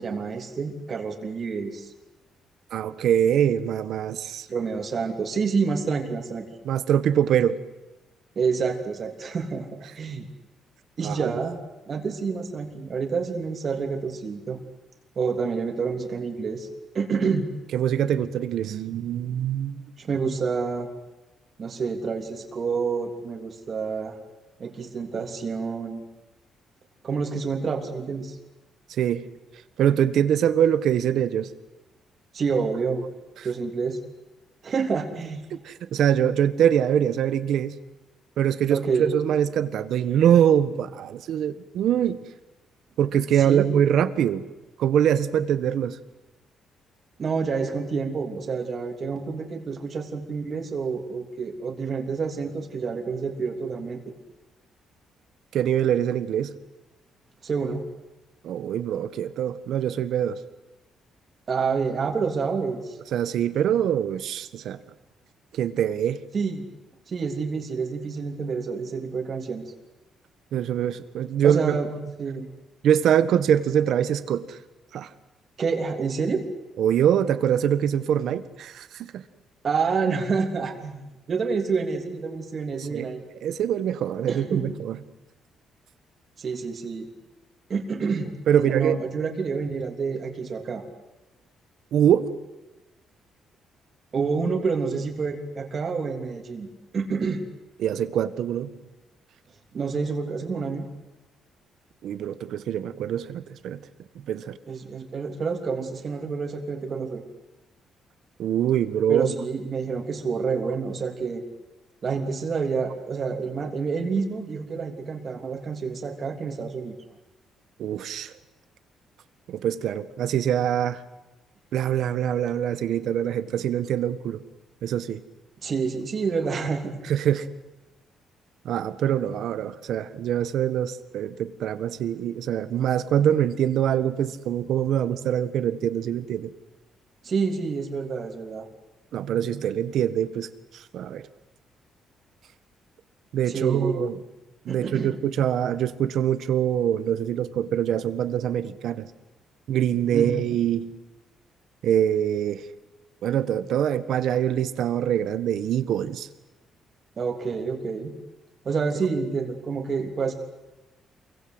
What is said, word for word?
llama este, Carlos Vives, Ah, ok, ma- más, Romeo Santos. Sí, sí, más tranqui, más tranqui. más tropipopero. Exacto, exacto. Y Ah, ya, antes sí, más tranqui. Ahorita sí me gusta el reggaetoncito. O también le meto la música en inglés. ¿qué música te gusta en inglés? Me gusta, no sé, Travis Scott, me gusta X Tentación, como los que suben traps, ¿me entiendes? Sí, pero tú entiendes algo de lo que dicen ellos. Sí, obvio, yo soy inglés. O sea, yo, yo en teoría debería saber inglés, pero es que yo Ok, escucho a esos manes cantando y no, parce, o sea, uy, porque es que hablan muy sí, rápido. ¿Cómo le haces para entenderlos? no, ya es con tiempo, o sea, ya llega un punto que tú escuchas tanto inglés o, o que, o diferentes acentos que ya le conoces el tiro totalmente. ¿Qué nivel eres en inglés? C uno. Uy, bro, quieto. No, yo soy B dos. Ah, bien, ah, pero O sabes. sea, sí, pero, ush, o sea, ¿quién te ve? Sí, sí, es difícil, es difícil entender eso, ese tipo de canciones. Eso es- O Yo, yo, sea, sí. yo estaba en conciertos de Travis Scott. Ja. ¿Qué? ¿En serio? Obvio, ¿te acuerdas de lo que hizo en Fortnite? Ah, no. Yo también estuve en ese, yo también estuve en ese, Sí, bien ahí. ese fue el mejor, ese fue el mejor. Sí, sí, sí. Pero mira No, que yo hubiera querido venir al de aquí hizo acá. hubo, Hubo uno, pero no sé si fue acá o en Medellín. ¿y hace cuánto, bro? No sé, eso fue hace como un año. Uy, bro, ¿tú crees que yo me acuerdo? Espérate, espérate, déjame pensar. Es- es- espera, espera, buscamos, es que no recuerdo exactamente cuándo fue. Uy, Pero bro, sí, me dijeron que estuvo re bueno, o sea que la gente se sabía, o sea, él, ma- él- él mismo dijo que la gente cantaba más las canciones acá que en Estados Unidos. uff, pues claro, así sea, bla, bla, bla, bla, bla, así gritando a la gente, así no entiendo un culo, eso sí. Sí, sí, sí, es verdad. Ah, pero no, ahora, o sea, yo eso de los de, de tramas y, y, o sea, más cuando no entiendo algo, pues, ¿cómo, cómo me va a gustar algo que no entiendo si lo entiende? Sí, sí, es verdad, es verdad. No, pero si usted le entiende, pues, a ver. De Sí. hecho, de hecho, yo escuchaba, yo escucho mucho, no sé si los, co- pero ya son bandas americanas. Green Ujú. Day, eh, bueno, todo, todo de para allá hay un listado re grande, Eagles. Ok, ok. O sea, sí, entiendo, como que, pues,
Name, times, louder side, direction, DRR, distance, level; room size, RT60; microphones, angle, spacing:
voice 1, 0.0-1.9 4.5-6.4 8.3-10.3 11.0-11.6 11.9-14.6 15.1-16.7 16.9-17.5 20.0-20.9 21.6-24.2 24.6-26.0 27.0-28.4 32.3-33.0 33.4-34.0 34.6-35.5 38.7-39.2 43.3-43.6 47.2-54.0 57.4-57.9 61.5-63.0 66.3-66.6 67.1-69.7 71.4-71.9 72.2-72.5 75.6-76.5 79.6-81.0 81.3-83.2 84.3-84.6 86.4-87.1 87.7-90.8 94.1-96.7 96.9-97.4 99.7-100.9 104.7-107.2 109.1-111.4 112.0-116.9 125.6-127.0 137.2-138.7 143.5-144.0 144.7-145.1 150.1-150.4 157.2-158.1 158.6-160.3, right 5 dB, 40° right, 3 dB, 3.2 m, -28 dB
voice 2, 2.7-4.5 6.6-7.6 11.0-11.3 17.7-19.8 29.0-29.3 29.8-31.5 33.4-33.5 35.5-37.8 38.4-42.2 43.0-44.4 44.8-46.0 55.5-56.6 58.4-60.4 63.1-64.8 65.5-66.2 70.5-72.1 72.8-74.6 74.9-75.1 76.8-79.2 82.8-83.1 83.4-85.0 88.5-88.9 91.9-92.3 97.8-98.8 102.0-103.9 104.1-104.5 108.4-109.4 117.8-118.3 119.5-121.0 121.7-124.4 124.8-125.2 127.1-127.5 128.6-136.5 139.1-141.2 143.3-144.2 144.6-149.1 149.7-151.0 151.8-152.7 153.2-156.3, right 9 dB, 70° right, 12 dB, 1.6 m, -24 dB
28.0 x 23.0 x 8.1 m, 1.1 s
cardioid pair, 140°, 0 cm